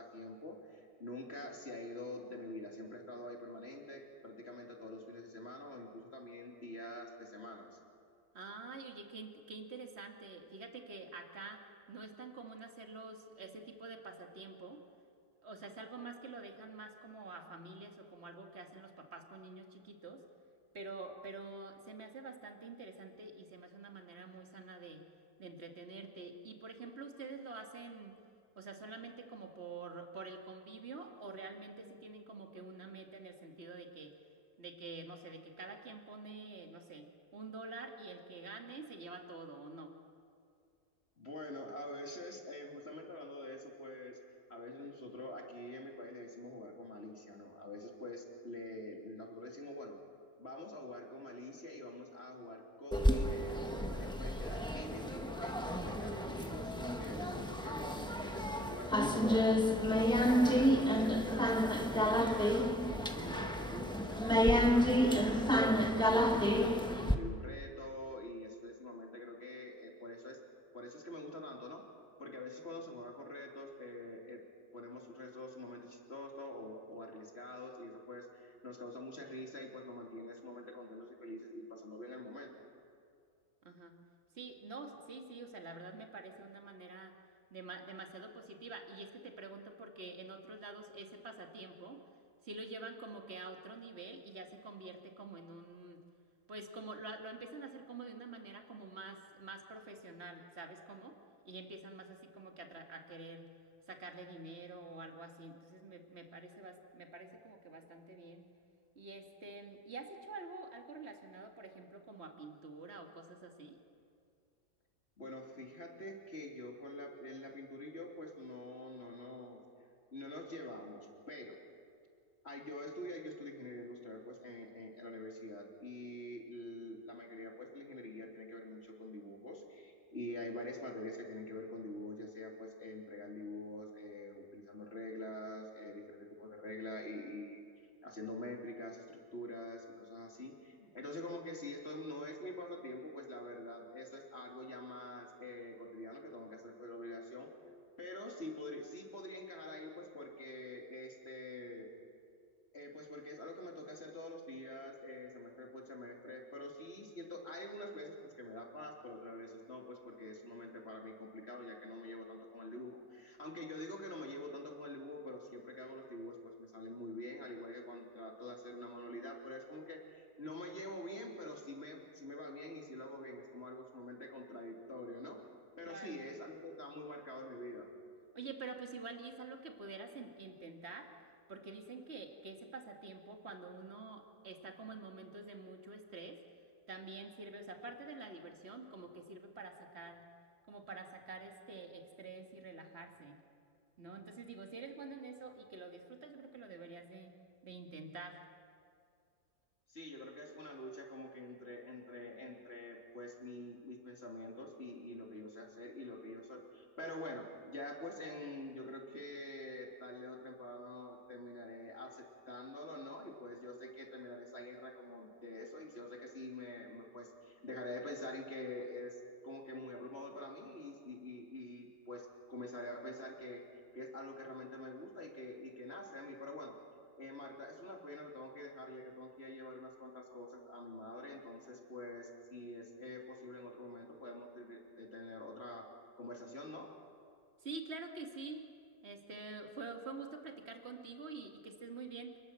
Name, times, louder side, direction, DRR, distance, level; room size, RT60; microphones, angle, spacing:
voice 1, 0.0-7.7 41.2-44.2 44.5-50.0 50.4-70.4 70.7-71.8 72.2-74.4 74.7-82.5 115.2-119.6 120.1-121.6 122.4-137.6 138.0-147.5 148.0-151.9 152.7-175.4 175.8-177.9 199.9-223.6 223.9-226.8 227.2-235.9 236.2-236.9, left 1 dB, 40° left, 1 dB, 3.5 m, -46 dB
voice 2, 8.3-14.8 15.4-20.2 20.7-25.1 25.4-28.2 28.6-34.2 34.6-40.0 83.6-84.1 84.3-87.1 87.5-92.0 92.4-96.0 96.5-101.2 101.4-103.5 103.9-108.5 109.0-113.8 175.8-176.2 178.3-181.1 181.5-186.4 186.9-190.3 190.7-193.4 194.0-198.4 237.6-238.7 239.0-242.4, right 3 dB, 45° right, 4 dB, 2.3 m, -48 dB
sound 1, 52.9-67.1, equal, 5° left, 1.2 m, -31 dB
28.5 x 20.0 x 7.7 m, 2.3 s
omnidirectional pair, 1.6 m